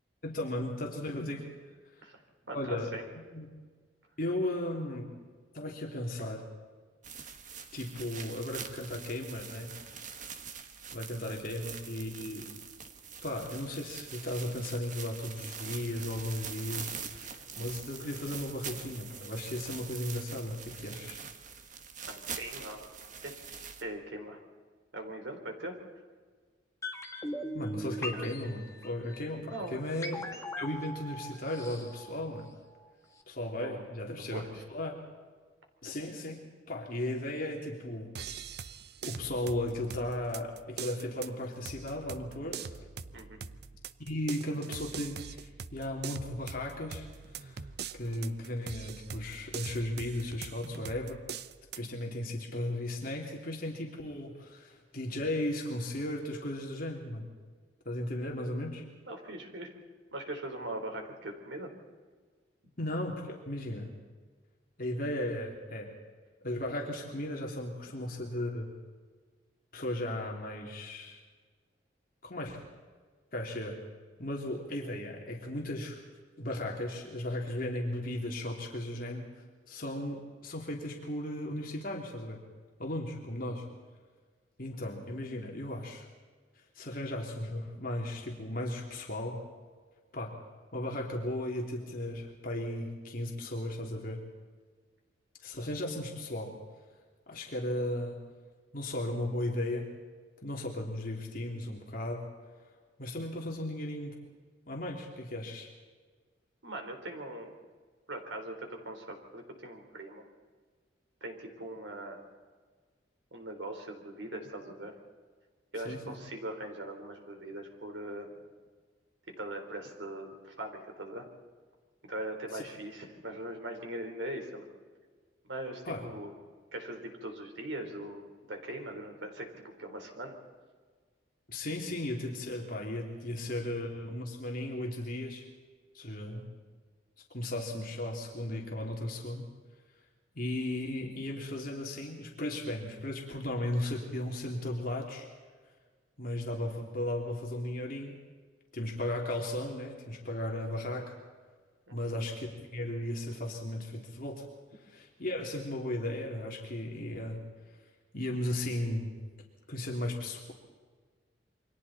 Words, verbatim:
Então, mano, está tudo bem contigo? Mano, tá Olha, assim. eu estava aqui a pensar, tipo, agora que cantar gamer, né? Vai cantar a gamer e pá, eu não sei se estavas a pensar em jogar todos os dias ou alguns dias, mas eu queria fazer uma barraquinha, mano. Eu acho que ia ser uma coisa engraçada. O que é que achas? Sim, não. Que, que, queima. Algum evento vai ter? Mano, sabes o que é queima, mano? Pô, A queima, pá, a queima Não. é, é o evento universitário lá do pessoal, mano. O pessoal vai, já deves Do ter ouvido curso. falar. Sim, sim. Pá, e a ideia é tipo, o pessoal, aquilo está, aquilo é feito lá no Parque da Cidade, lá no Porto, Uhum. e cada pessoa tem, e há um monte de barracas que, que vendem eh, tipo, os, os seus vídeos, os seus shots, whatever. Depois também tem sítios para beber snacks e depois tem tipo D Js, concertos, coisas do género, mano. Estás a entender mais ou menos? Não, fiz, fiz. Mas queres fazer uma barraca de quê? De comida? Não, porque imagina, a ideia é, é as barracas de comida já são, costumam ser de pessoas já mais com mais caixa, mas o- a ideia é que muitas barracas, as barracas que vendem bebidas, shops, coisas do género, são, são feitas por eh, universitários, estás a ver? Alunos, como nós. Então, imagina, eu acho, se arranjássemos mais, tipo, mais o pessoal, pá, uma barraca boa ia ter, ter pá, aí quinze pessoas, estás a ver? Se arranjássemos pessoal, acho que era, não só era uma boa ideia, não só para nos divertirmos um bocado, mas também para fazer um dinheirinho a mais. O que é que achas? Mano, eu tenho um. Por acaso, eu até estou com sorte, porque eu tenho um primo. Tem tipo uma, um negócio de bebidas, estás a ver? Eu acho Sim, que sim. consigo arranjar algumas bebidas por. Uh, tipo, a preço de, de fábrica, estás a ver? Então era até mais Sim. fixe. Mas mas mais dinheiro ainda é isso. Mas Pá, tipo, queres fazer tipo todos os dias do, da queima? Vai ser que tipo que é uma semana? sim, sim, ia ter de ser, pá, ia, ia ser eh, uma semaninha, oito dias. Ou seja, se começássemos só à segunda e acabar noutra segunda. E íamos fazendo assim, os preços bem, os preços por norma iam ser, iam ser tabelados, mas dava, dava para fazer um dinheirinho. Tínhamos que pagar a calção, né? Tínhamos que pagar a barraca, mas acho que o dinheiro ia ser facilmente feito de volta. E era sempre uma boa ideia, acho que ia, íamos assim conhecendo mais pessoas.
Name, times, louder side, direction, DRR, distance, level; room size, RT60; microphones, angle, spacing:
voice 1, 0.2-1.5 2.5-2.9 3.3-3.5 4.2-5.1 5.5-6.5 7.7-9.7 10.9-12.5 13.2-21.2 27.5-30.3 30.6-32.5 33.3-34.4 34.7-35.0 35.8-36.4 36.7-38.1 39.1-42.9 44.1-47.1 47.3-47.6 47.9-51.4 51.8-57.2 57.8-58.8 62.8-63.9 64.8-65.9 66.4-68.7 69.7-71.2 72.2-72.6 73.3-73.8 74.2-76.0 76.4-79.3 79.7-82.4 82.8-83.6 84.6-86.1 86.7-89.4 90.1-90.4 90.7-94.2 95.4-96.6 97.3-98.2 98.7-99.9 100.4-102.2 103.0-104.2 104.7-105.7 115.8-116.1 122.5-122.6 125.8-126.1 131.5-135.5 135.9-136.4 137.3-139.4 140.3-145.3 146.2-148.2 148.7-151.2 151.9-154.4 154.8-157.4 158.1-159.1 159.7-160.5, left 1 dB, 50° left, 0 dB, 3.0 m, -36 dB
voice 2, 2.5-3.1 11.3-11.4 22.1-22.9 23.2-23.3 23.8-24.4 24.9-25.8 29.4-29.8 33.6-33.8 34.3-34.5 43.1-43.4 59.1-59.8 60.1-61.7 106.6-107.5 108.1-110.2 111.2-112.2 113.3-114.9 115.7-118.3 119.4-121.3 122.0-124.7 125.4-126.3 126.7-129.5 129.8-130.4 151.9-152.0, right 1 dB, 85° right, 3 dB, 4.1 m, -41 dB
Bubble Wrap Crinkle Close, 7.0-23.8, right 6 dB, 45° right, 1.5 m, -44 dB
sound 1, 26.8-32.9 33.1-33.2, left 1 dB, 15° left, 1.6 m, -41 dB
sound 2, 38.1-51.9, right 6 dB, 60° right, 0.7 m, -43 dB
28.5 x 24.0 x 4.2 m, 1.5 s
head